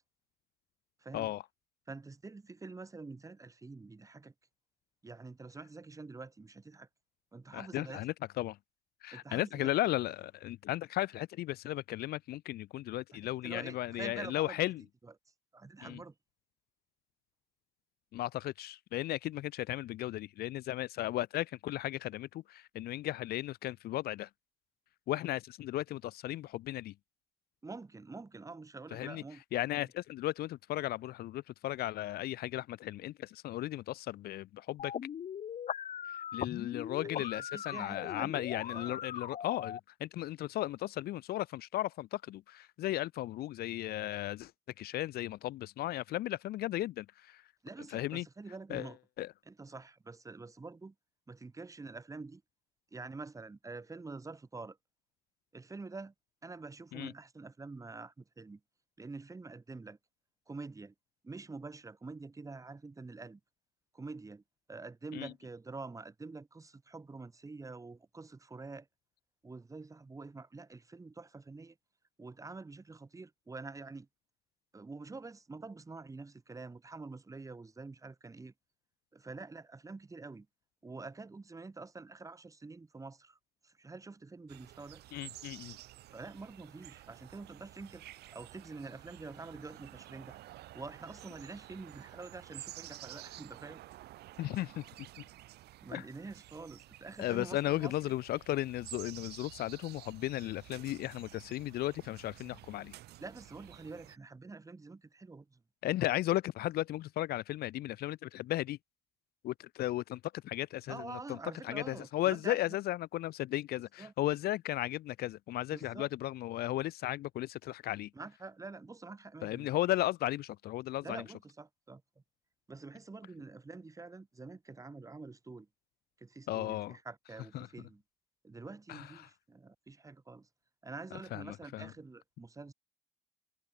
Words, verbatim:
فاهم؟ آه. فأنت still في فيلم مثلًا من سنة ألفين بيضحّكك، يعني أنت لو سمعت زكي شان دلوقتي مش هتضحك، وأنت حافظ هنض الآيات هنضحك كلّها، طبعًا، أنت حافظ هنضحك لا، الآيات لا، لا، كلّها. لا، أنت عندك حق في الحتّة دي، بس أنا باكلّمك ممكن يكون دلوقتي لو فهمت اللي هو يعني ب إيه، تخيّل بقى ي لو لو اتعرض حلم دلوقتي دلوقتي، هتضحك إمم. برضه. ما أعتقدش، لإن أكيد ما كانش هيتعمل بالجودة دي، لإن زما س وقتها كان كل حاجة خدمته إنه ينجح لإنه كان في الوضع ده، وإحنا أساسًا دلوقتي متأثّرين بحُبنا ليه. ممكن، ممكن آه، مش هاقول لك لأ، فاهمني؟ ممكن. يعني أساسًا دلوقتي وأنت بتتفرّج على عبود الحلول، بتتفرّج على أي حاجة لأحمد حلمي، أنت أساسًا already متأثّر ب بحُبّك لل للراجل اللي أساسًا ع عمل يعني ال ال آه، أنت م أنت متص متأثّر بيه من صغرك، فمش هتعرف تنتقده، زي ألف مبروك، زي زكي شان، زي مطب صناعي، أفلام من الأفلام الجامدة جدًا، لأ بس بس فاهمني؟ خلّي بالك من نقطة، آآ أنت صح، بس بس برضه ما تنكرش إن الأفلام دي يعني مثلًا آآ فيلم ظرف طارق، الفيلم ده أنا باشوفه من إمم. أحسن أفلام أحمد حلمي، لإن الفيلم قدّم لك كوميديا مش مباشرة، كوميديا كده عارف أنت من القلب، كوميديا آآ قدّم إمم. لك دراما، قدّم لك قصة حُب رومانسية وقصة فراق، وإزاي صاحبه وقف مع لأ الفيلم تحفة فنية واتعمل بشكل خطير، وأنا يعني ومش هو بس، مطب صناعي نفس الكلام، وتحمُّل مسؤولية وإزاي مش عارف كان إيه، فلأ، لأ، أفلام كتير أوي، وأكاد أجزم إن أنت أصلًا آخر عشر سنين في مصر، ف هل شُفت فيلم بالمستوى ده؟ إمم. إمم. إمم. فلأ برضه ما فيش، فعشان كده ما تقدرش تنكر أو تجزم إن الأفلام دي لو اتعملت دلوقتي ما كانتش هتنجح، وإحنا أصلًا ما لقيناش فيلم بالحلاوة دي عشان نشوف هينجح والّا لأ، أنت فاهم؟ ما لقيناش خالص، أنت آخر آآ فيلم بس أنا مصري وجهة نظري مصري مش أكتر إن الظ إن الظروف ساعدتهم وحُبّنا للأفلام دي إحنا متأثّرين بيه دلوقتي، فمش عارفين نحكُم عليه. لأ بس برضه خلّي بالك إحنا حبينا الأفلام دي زمان كانت حلوة برضه. أنت عايز أقول لك أنت لحد دلوقتي ممكن تتفرّج على فيلم قديم من الأفلام اللي أنت بتحبها دي وتت وتنتقد حاجات آه، أساسًا إنك آه، آه، على تنتقد فكرة حاجات آه، أساسًا هو دلوقتي إزاي عادي جدًا، أساسًا إحنا كنا مصدقين كذا، بالضبط، هو إزاي كان عاجبنا كذا، ومع ذلك لحد دلوقتي بالضبط. برغم هو هو لسه عاجبك ولسه بتضحك عليه، معاك حق، لا، لأ، بُص معاك حق فاهمني؟ مية في المية هو ده اللي بس قصدي عليه مش أكتر، هو ده اللي لا، قصدي لأ، عليه مش بُص أكتر. صح، صح، صح. بس باحس برضه إن الأفلام دي فعلًا زمان كانت عملوا عملوا story كانت في آه. story وفي آه. حبكة وفي فيلم، دلوقتي ما فيش، ما فيش حاجة خالص. أنا عايز أقول لك إن فاهمك، مثلًا فاهمك. آخر مسلسل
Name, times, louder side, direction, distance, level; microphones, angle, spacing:
voice 1, 1.0-1.3 1.9-4.3 5.0-6.9 7.3-8.0 9.1-9.7 13.4-14.6 15.0-15.1 15.5-16.1 27.6-29.4 29.8-29.9 37.2-39.0 47.6-49.0 49.5-50.9 51.3-52.4 52.9-54.8 55.5-56.1 56.4-58.6 59.0-60.0 60.5-60.9 61.2-63.4 63.9-64.4 64.7-68.9 69.4-71.8 72.2-74.1 74.7-78.5 79.1-80.5 80.8-83.4 83.6-85.0 86.1-88.1 88.3-90.4 90.7-93.8 95.8-98.1 103.2-105.6 110.9-112.8 114.0-114.1 115.7-116.1 118.1-119.7 121.0-122.2 122.7-125.7 126.2-128.0 128.4-130.5 130.8-132.7, right 3 dB, 20° right, 3.9 m, -47 dB
voice 2, 7.5-8.6 9.0-14.8 15.8-16.0 18.1-24.3 25.1-26.9 28.9-29.2 29.5-34.9 36.3-44.5 44.8-47.4 47.9-48.2 48.7-48.9 49.2-49.3 56.9-57.1 65.1-65.3 85.1-85.8 94.4-94.8 95.9-96.0 97.2-102.9 105.8-108.8 109.4-111.4 111.6-118.1 119.4-121.2 126.5-127.0 127.5-127.7 128.9-129.1 131.3-131.9, left 15 dB, 65° left, 0.7 m, -35 dB
sound 1, 34.8-39.8, left 9 dB, 45° left, 1.6 m, -40 dB
sound 2, 84.5-104.2, right 15 dB, 75° right, 2.3 m, -52 dB
cardioid pair, 110°, 17 cm